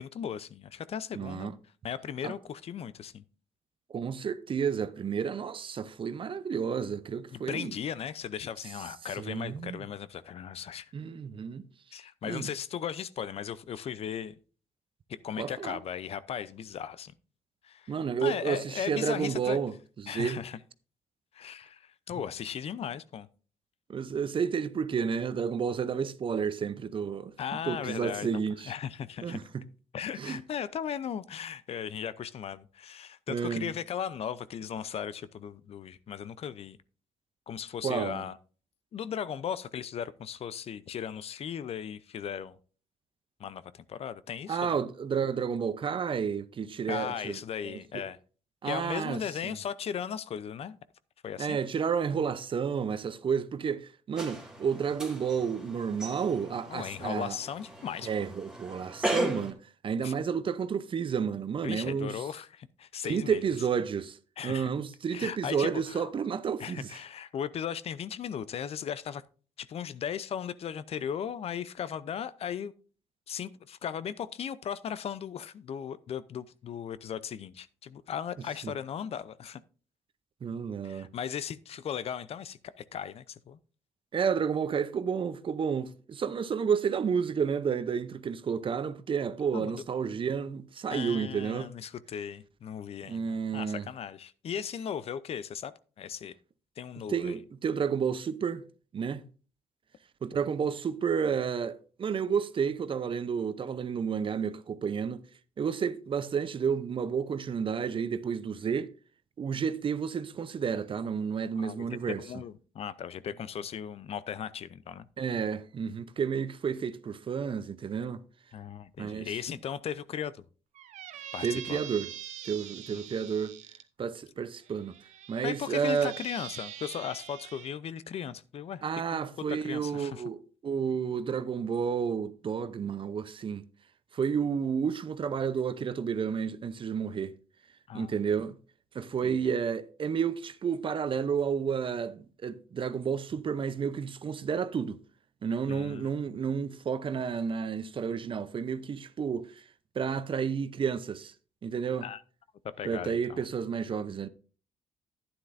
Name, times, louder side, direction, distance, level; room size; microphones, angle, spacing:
voice 1, 0.0-1.5 1.8-3.2 7.3-10.9 11.9-14.3 15.2-17.1 17.6-17.9 18.2-19.6 20.1-20.6 21.3-23.3 27.4-29.4 29.9-36.8 37.5-38.4 38.9-42.6 43.4-43.6 43.9-44.8 46.9-48.2 48.6-50.8 51.2-51.6 56.7-58.3 60.0-60.1 61.6-63.4 64.4-64.7 65.1-66.1 66.6-69.2 69.6-72.7 73.3-79.6 80.8-83.6 89.5-89.8 90.9-95.7 96.0-96.3 96.8-97.4 111.6-115.1 118.5-120.4 121.3-121.8 122.9-123.0 125.4-128.8 129.1-129.2 129.6-130.2 137.9-138.2 139.2-139.3 145.7-146.1 152.0-152.2 152.8-153.5, left 8 dB, 55° left, 0.6 m, -37 dB
voice 2, 1.1-1.5 2.2-2.3 3.9-7.7 9.1-9.8 10.9-11.7 12.2-12.5 15.4-15.8 17.9-20.4 23.9-27.3 27.7-28.7 29.2-29.6 30.2-30.4 33.3-33.7 37.8-38.2 44.5-47.4 47.6-48.0 48.6-49.5 51.4-57.4 58.0-59.6 59.8-62.3 63.0-64.2 64.4-67.0 78.6-78.7 80.4-81.1 84.1-91.7 93.0-93.9 97.1-98.6 98.9-99.2 100.2-105.2 105.6-108.9 109.4-112.2 115.2-118.2 119.0-119.3 121.4-122.1 122.4-123.6 124.0-125.0 125.3-126.1 128.8-133.6 134.1-137.3 137.9-138.6 138.9-145.0 145.4-149.6 149.9-151.3 151.6-152.1 152.8-154.3, right 6 dB, 45° right, 0.7 m, -31 dB
sound 1, 54.2-59.5, right 1 dB, 5° right, 2.3 m, -37 dB
Squeak, 120.7-123.8 124.6-127.7, right 11 dB, 80° right, 0.9 m, -44 dB
11.5 x 9.8 x 2.6 m
supercardioid pair, 70°, 12 cm